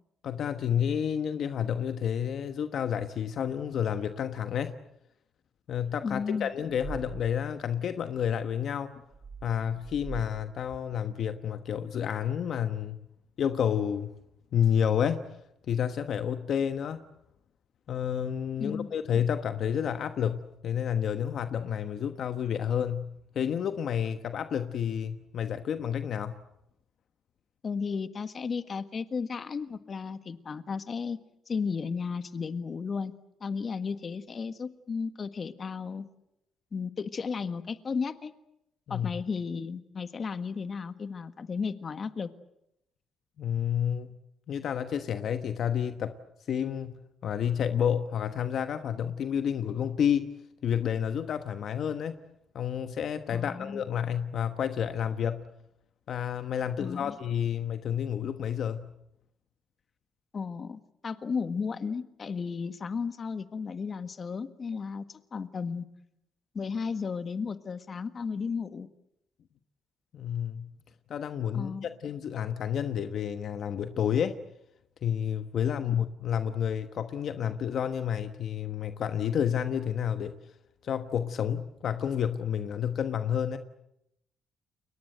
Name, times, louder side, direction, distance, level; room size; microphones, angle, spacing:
voice 1, 0.2-4.8 5.7-9.0 9.4-13.0 13.4-14.1 14.5-15.2 15.7-17.0 17.9-26.4 38.9-39.1 43.4-44.1 44.5-46.2 46.5-46.9 47.2-50.3 50.6-52.2 52.5-55.5 56.1-58.9 70.1-70.7 71.1-74.4 75.0-80.3 80.8-83.6, left 8 dB, 65° left, 1.2 m, -30 dB
voice 2, 6.0-6.5 18.6-18.9 27.6-31.2 31.5-33.1 33.4-36.0 36.7-38.3 38.9-42.3 53.3-53.8 56.8-57.1 60.3-65.9 66.5-68.9 71.5-71.8 75.8-76.0, left 5 dB, 40° left, 1.6 m, -34 dB
Swamp chaos, 6.7-7.3 9.1-10.3 10.6-10.8, right 5 dB, 40° right, 2.4 m, -41 dB
29.5 x 22.5 x 8.0 m
cardioid pair, 90°, 0 cm